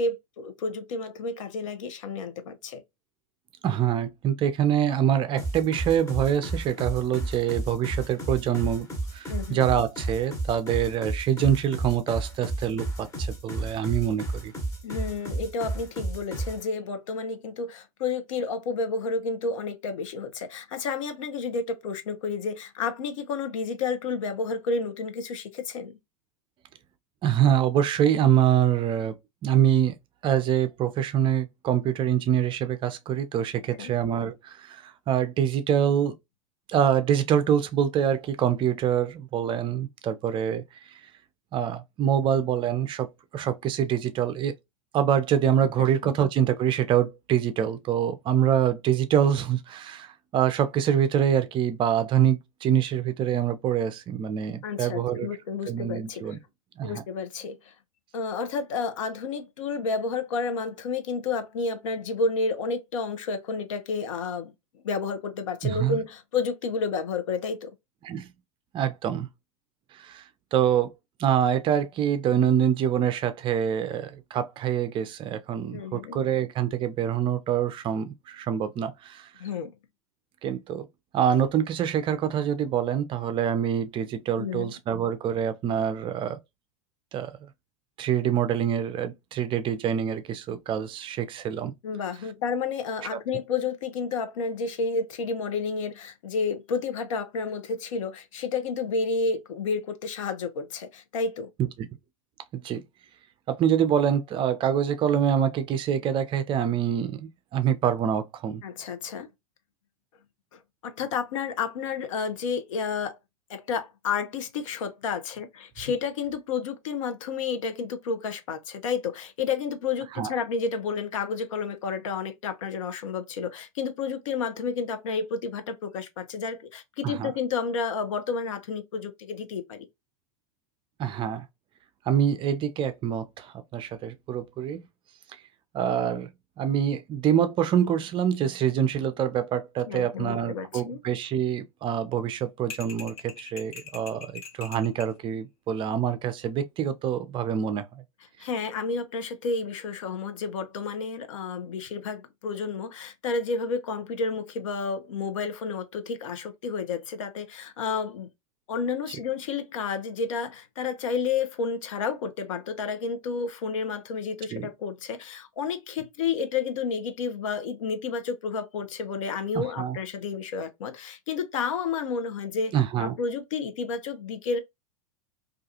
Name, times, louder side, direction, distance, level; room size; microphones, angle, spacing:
voice 1, 0.0-2.8 9.3-9.6 14.8-26.0 33.8-33.9 45.8-46.1 54.6-56.4 56.8-57.7 58.1-64.5 64.8-67.7 75.7-76.2 79.4-79.7 84.4-84.7 91.8-101.5 108.6-109.3 110.5-113.2 113.5-129.9 139.9-141.0 148.4-158.3 158.7-174.6, left 5 dB, 65° left, 0.6 m, -31 dB
voice 2, 3.6-8.9 9.1-14.5 27.2-29.2 29.4-29.9 30.2-36.2 36.7-40.6 41.0-41.1 41.5-44.5 44.9-55.3 55.7-56.4 56.8-57.0 65.6-66.0 68.0-68.3 68.7-69.3 69.9-70.2 70.5-70.9 71.2-79.3 80.4-80.9 81.1-86.4 87.1-87.5 88.0-91.7 101.6-101.9 102.5-102.8 103.5-108.6 120.2-120.3 127.0-127.3 131.0-131.4 132.1-134.8 135.7-136.3 136.6-148.0 164.5-164.7 169.5-170.0 172.7-173.1, right 9 dB, 30° right, 0.5 m, -25 dB
sound 1, 5.4-16.6, right 2 dB, 20° left, 1.0 m, -32 dB
sound 2, 142.7-145.2, left 5 dB, 35° left, 0.7 m, -42 dB
2.4 x 2.3 x 2.7 m
figure-of-eight pair, 90°, 18 cm